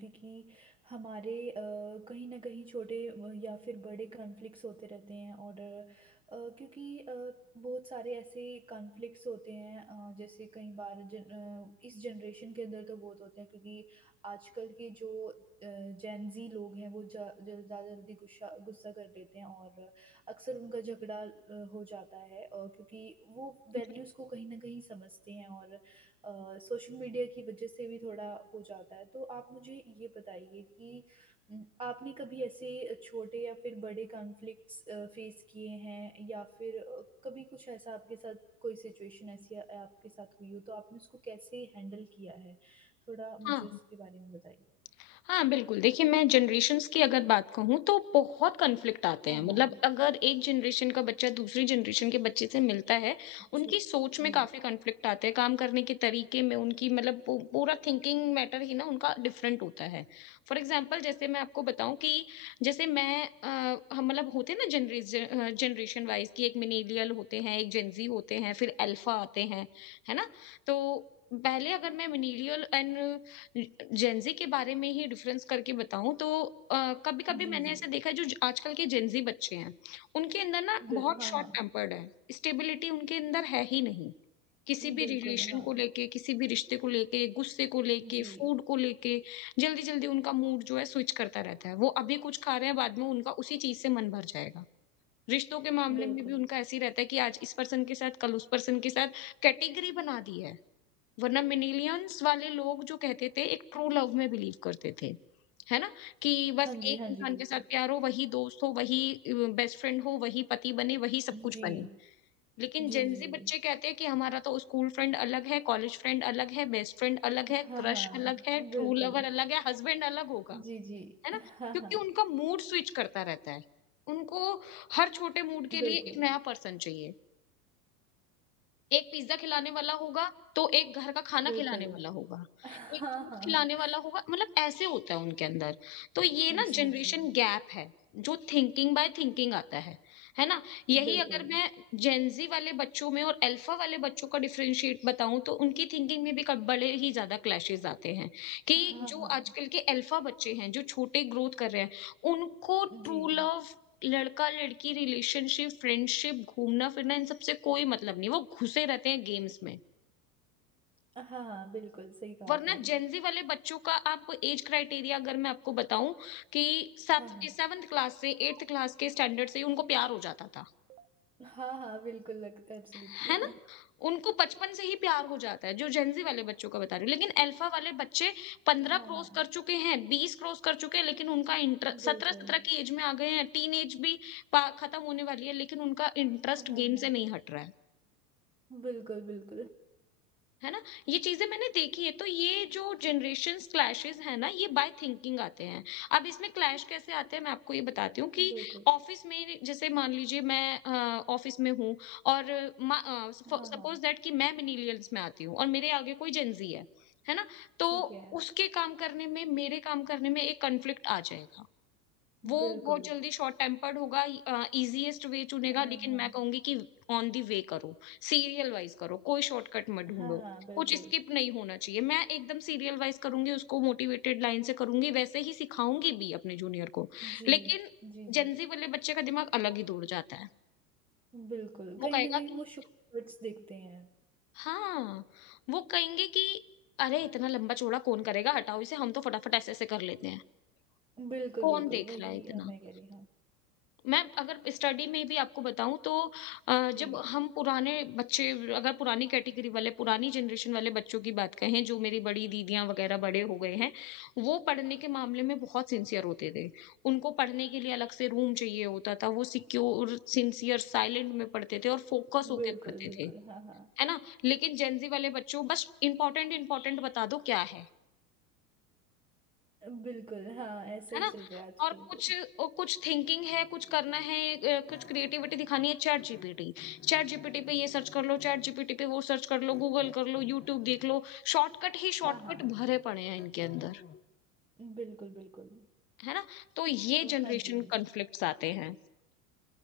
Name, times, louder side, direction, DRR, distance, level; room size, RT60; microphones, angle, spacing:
voice 1, 0.0-44.6 49.3-49.8 53.5-53.6 54.2-54.5 77.3-77.9 80.8-81.5 84.8-85.8 88.0-88.5 95.9-96.4 106.6-107.7 111.3-112.0 112.8-113.5 117.5-119.3 120.5-122.0 125.7-126.3 131.4-132.0 132.6-133.9 136.5-137.3 140.9-141.6 148.7-149.4 152.9-153.5 161.1-162.9 167.2-167.5 171.4-173.5 178.8-179.4 181.9-182.5 186.6-187.1 188.7-189.7 198.4-198.8 203.5-204.0 207.9-208.4 212.4-213.1 215.7-216.4 220.1-221.1 227.2-227.7 228.0-228.5 231.3-232.8 233.1-234.1 241.2-243.3 246.9-247.2 262.4-263.9 269.8-272.2 282.2-282.8 284.8-285.9 287.2-288.0, right 4 dB, 10° right, 3 dB, 1.2 m, -43 dB
voice 2, 43.4-43.8 45.0-71.1 71.3-84.1 84.7-94.7 95.3-100.6 101.2-105.2 105.7-111.9 112.6-120.6 121.2-121.4 121.9-123.6 124.1-127.1 128.9-132.5 132.9-133.0 133.5-153.7 154.0-159.8 162.5-170.7 172.9-187.7 190.6-206.9 207.2-211.7 212.4-220.4 220.8-227.9 228.3-230.5 232.0-232.4 234.6-236.6 237.0-240.4 241.6-242.7 244.0-262.6 263.0-263.3 264.0-267.9 271.1-271.3 271.8-284.0 286.2-289.0, left 18 dB, 50° left, 17 dB, 1.0 m, -32 dB
sound 1, 168.5-168.7 170.9-171.1 173.3-173.5 175.7-176.1, right 14 dB, 70° right, 1.1 m, -53 dB
sound 2, 273.0-275.9 276.2-278.9 279.7-281.3 281.7-284.2, left 8 dB, 20° left, 1.0 m, -53 dB
29.5 x 21.5 x 8.9 m, 0.90 s
hypercardioid pair, 90°, 47 cm